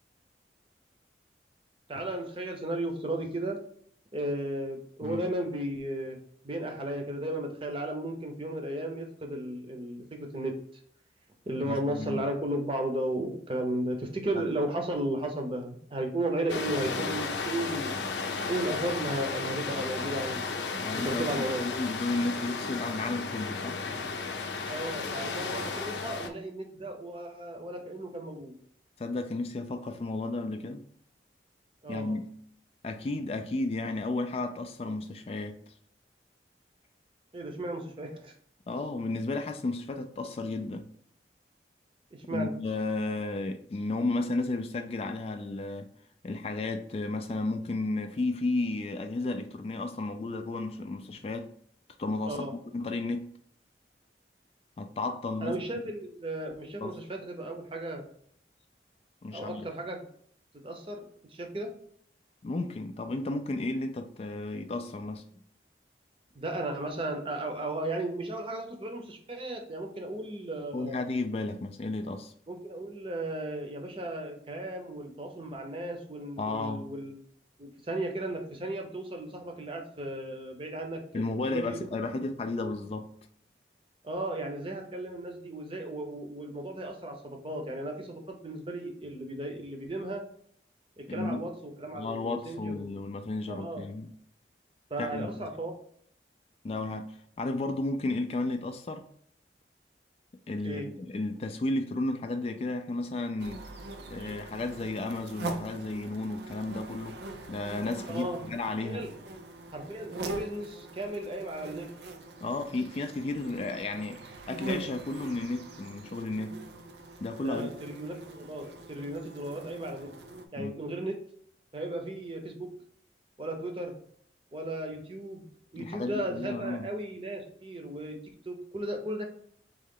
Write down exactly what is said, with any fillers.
تعالى نتخيل سيناريو افتراضي كده. آه، هو مم. دايما بي بينقح عليا كده، دايما بتخيل العالم ممكن في يوم من الايام يفقد ال- ال- فكره النت اللي هو موصل مم. العالم كله ببعضه ده والكلام من ده. تفتكر لو حصل اللي حصل ده هيكون وضعنا ايه، وهيكون ايه ايه الاثار اللي ه- اللي هتبقى موجوده او يعني انت مترتبه على الموضوع ده؟ بتقول ان النت يفصل عن العالم كله، صح؟ اه يعني فجاه كده نصحى نلاقي النت ده ولا ولا كانه كان موجود. تصدق كان نفسي افكر في الموضوع ده قبل كده. اه. يعني اكيد اكيد، يعني اول حاجه هتاثر المستشفيات. ايه ده، اشمعنى مستشفيات؟ اه، بالنسبه لي حاسس إن المستشفيات هتتاثر جدا. ان اشمعنى؟ آه، إن هم مثلا الناس اللي بتسجل عليها ال- الحاجات، مثلا ممكن في في اجهزه الكترونيه اصلا موجوده جوه المس- المستشفيات، تبقى متوصله اه من طريق النت، هتعطل انا مش شايف مثلا. ال- مش شايف بس المستشفيات هتبقى اول حاجه مش او عارف. اكتر حاجه تتاثر، انت شايف كده؟ ممكن. طب انت ممكن ايه اللي انت ت- يتاثر مثلا؟ ده انا مثلا او, أو يعني مش اول حاجه تدخل في بال المستشفيات، يعني ممكن اقول اول حاجه تيجي في بالك مثلا ايه اللي يتاثر؟ ممكن اقول آه، يا باشا الكلام والتواصل مع الناس وال وال اه، وال في ثانيه كده، انك في ثانيه بتوصل لصاحبك اللي قاعد في بعيد عنك في الموبايل هيبقى فيديو. هيبقى حته حديده بالظبط. اه يعني ازاي هتكلم الناس دي وازاي و- و- والموضوع ده ياثر على الصداقات. يعني انا في صداقات بالنسبه لي اللي بيضايق اللي بيديمها الكلام على الواتس والكلام على اه، الواتس الماسنجر. وال- والماسنجر اه والكلام. فعلا. فهيأثر على التواصل. ده أول حاجة. عارف برضو ممكن ايه كمان اللي يتأثر؟ ايه. ال- التسويق الإلكتروني والحاجات زي كده. احنا مثلا آه، حاجات زي أمازون وحاجات زي نون والكلام ده كله، ده ناس كتير اه شغالة عليها. تخيل، حرفيا هو بيزنس كامل قايم على النت. اه، في في ناس كتير، آه، يعني أكل عيشها كله من النت، من شغل النت ده كله ده عليه. تريليونات الدولارات، تريليونات الدولارات قايمه على النت. يعني من غير نت هيبقى في فيسبوك ولا تويتر ولا يوتيوب. يوتيوب الحاجات دي ده كلها، تخيل بقى اه. قوي ناس كتير، وتيك توك، كل ده كل ده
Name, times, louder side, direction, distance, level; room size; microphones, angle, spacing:
voice 1, 1.9-3.6 4.1-6.2 6.4-10.5 11.5-17.9 18.5-21.7 24.6-28.6 31.8-32.2 37.3-38.3 42.1-42.5 52.3-52.5 55.4-58.0 59.3-60.0 60.6-61.7 66.3-71.0 72.5-77.2 77.6-81.9 82.5-82.6 84.0-90.2 91.0-93.0 93.5-93.8 94.9-95.7 100.6-100.9 108.1-108.4 108.8-109.1 109.7-111.9 117.4-120.1 120.5-121.2 121.7-122.7 123.4-124.0 124.5-125.5 125.7-128.2 128.5-129.2, right 1 dB, 30° right, 0.7 m, -35 dB
voice 2, 11.6-12.2 14.3-14.5 20.8-23.8 29.0-30.8 31.9-32.3 32.8-35.6 38.7-40.9 42.3-45.9 46.2-51.5 52.0-52.5 52.7-53.3 54.8-55.6 56.8-57.0 59.2-59.7 62.4-65.2 70.7-72.3 76.4-76.9 81.1-83.1 91.1-91.4 91.9-94.1 95.0-95.5 96.6-99.1 100.5-103.6 104.1-107.2 107.5-109.1 112.4-114.2 114.5-116.6 117.2-117.7 120.6-120.7 125.8-126.9, left 2 dB, 35° left, 0.3 m, -33 dB
sound 1, 16.5-26.3, left 4 dB, 85° left, 0.6 m, -34 dB
sound 2, 103.4-120.5, right 2 dB, 75° right, 0.6 m, -42 dB
3.8 x 3.1 x 3.7 m
head